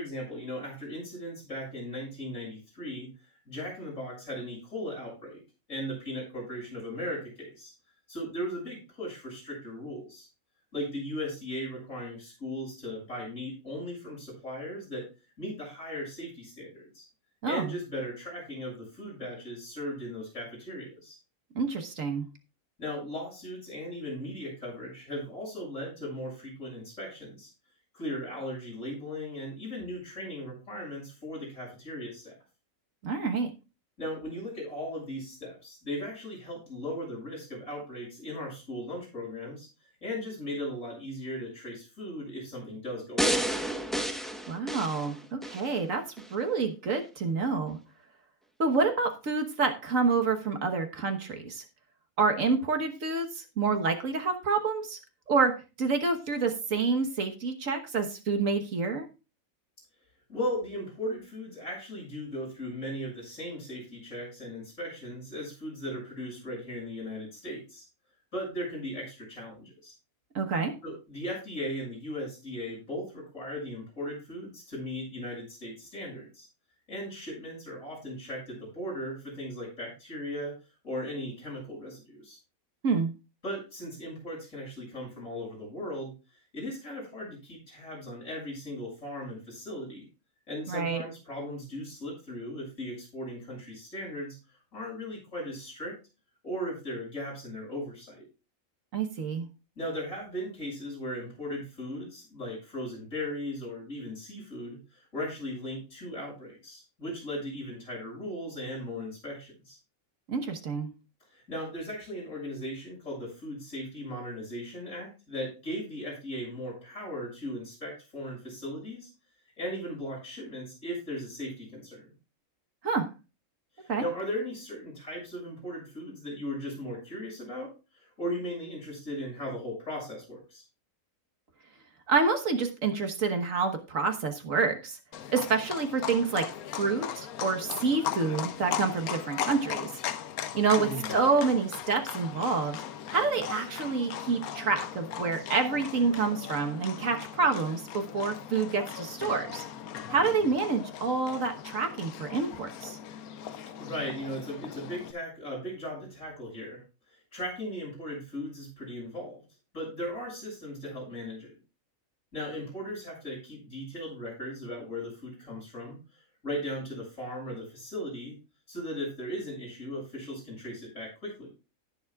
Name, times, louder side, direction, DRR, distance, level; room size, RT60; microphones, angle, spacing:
voice 1, 0.0-3.1 3.5-5.4 5.7-7.7 8.1-10.3 10.7-15.0 15.4-17.0 17.4-21.2 22.8-27.5 27.9-32.3 34.0-39.7 40.0-43.4 60.3-67.9 68.3-69.9 70.8-76.5 76.9-80.6 80.8-82.4 83.4-86.1 86.5-90.0 90.5-94.4 94.7-96.0 96.4-98.3 99.8-109.8 111.3-119.1 119.6-122.1 123.8-130.6 140.7-141.2 153.8-156.8 157.1-159.4 159.7-161.6 162.3-168.4 168.7-171.5, equal, 60° left, -3 dB, 7.6 m, -37 dB
voice 2, 17.4-17.7 21.5-22.3 33.0-33.5 44.5-46.0 46.3-47.8 48.6-51.6 52.2-55.0 55.3-55.5 55.8-59.1 70.3-70.7 82.8-83.1 90.7-91.0 98.9-99.5 110.3-110.9 122.8-123.1 123.9-124.0 132.1-135.0 135.3-136.4 136.7-139.9 140.5-142.8 143.1-149.6 150.1-153.0, right 4 dB, 65° right, 4 dB, 1.6 m, -28 dB
sound 1, 43.2-45.7 46.2-46.3, right 1 dB, ahead, 0.8 m, -30 dB
Livestock farm animals working animals, 135.1-155.1, left 10 dB, 80° left, 1.2 m, -38 dB
18.0 x 7.3 x 2.3 m, 0.31 s
omnidirectional pair, 1.5 m